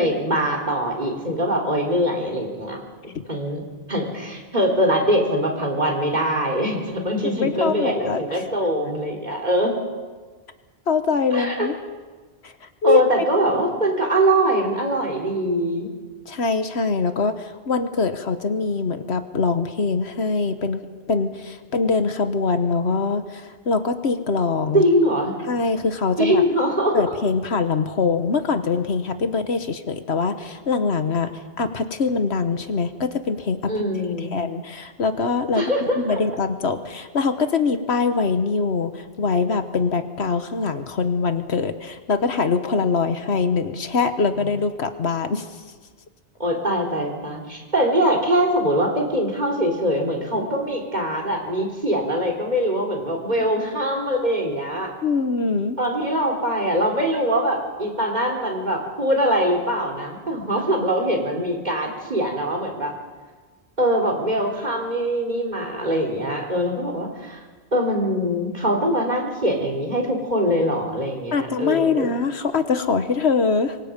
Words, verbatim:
เตะบาร์ต่ออีกฉันก็แบบโอ๊ยเหนื่อยอะไรอย่างเงี้ยทั้งทั้งเธอจะนัดเดทฉันแบบทั้งวันไม่ได้บางทีฉันก็ไม่ชอบเหนื่อยแล้วฉันก็โซมอะไรอย่างเงี้ยเออเข้าใจเลยโอ้นี่แต่ก็แบบว่ามันก็อร่อยมันอร่อยดีใช่ใช่แล้วก็วันเกิดเขาจะมีเหมือนกับร้องเพลงให้เป็นเป็นเป็นเดินขบวนแล้วก็เราก็ตีกลองจริงเหรอใช่คือเขาจะแบบจริงเหรอเปิดเพลงผ่านลำโพงเมื่อก่อนจะเป็นเพลง Happy Birthday เฉยๆแต่ว่าหลังๆอ่ะอัพพัชชื่อมันดังใช่ไหมก็จะเป็นเพลงอัพอืพัชชื่อแทนมแล้วก็แล้วก็ Happy Birthday ตอนจบแล้วเขาก็จะมีป้ายไวนิลไว้แบบเป็นแบ็กกราวด์ข้างหลังคนวันเกิดแล้วก็ถ่ายรูปโพลารอยด์ให้หนึ่งแชะแล้วก็ได้รูปกลับบ้าน โอ้ยตายตายตายแต่เนี่ยแค่สมมติว่าไปกินข้าวเฉยๆเหมือนเขาก็มีการ์ดอะมีเขียนอะไรก็ไม่รู้ว่าเหมือนแบบเวลคัมอะไรอย่างเงี้ยอืมตอนที่เราไปอะเราไม่รู้ว่าแบบอีตานั่นมันแบบพูดอะไรหรือเปล่านะแต่ว่าเราเห็นมันมีการ์ดเขียนนะว่าเหมือนแบบเออแบบเวลคัมนี่นี่มาอะไรอย่างเงี้ยเออก็บอกว่าเออมันเขาต้องมานั่งเขียนอย่างนี้ให้ทุกคนเลยเหรออะไรอย่างเงี้ยอาจจะเออไม่นะเขาอาจจะขอให้เธอ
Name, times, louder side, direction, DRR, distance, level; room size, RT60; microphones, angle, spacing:
voice 1, 0.0-2.8 3.3-3.6 3.9-9.7 11.3-11.7 12.8-15.9 24.7-25.3 26.2-27.0 33.7-34.4 35.6-36.2 46.4-54.9 55.8-62.9 63.8-67.4 67.7-72.1, equal, 40° right, 0 dB, 3.9 m, -22 dB
voice 2, 7.2-8.4 10.9-11.7 12.4-13.0 16.3-20.8 21.1-24.8 25.5-26.4 26.9-31.3 31.6-33.8 34.2-35.6 36.0-45.5 53.4-53.5 55.0-55.8 71.3-73.8, left 4 dB, 70° left, 9 dB, 1.5 m, -23 dB
26.0 x 23.5 x 5.3 m, 1.4 s
omnidirectional pair, 1.1 m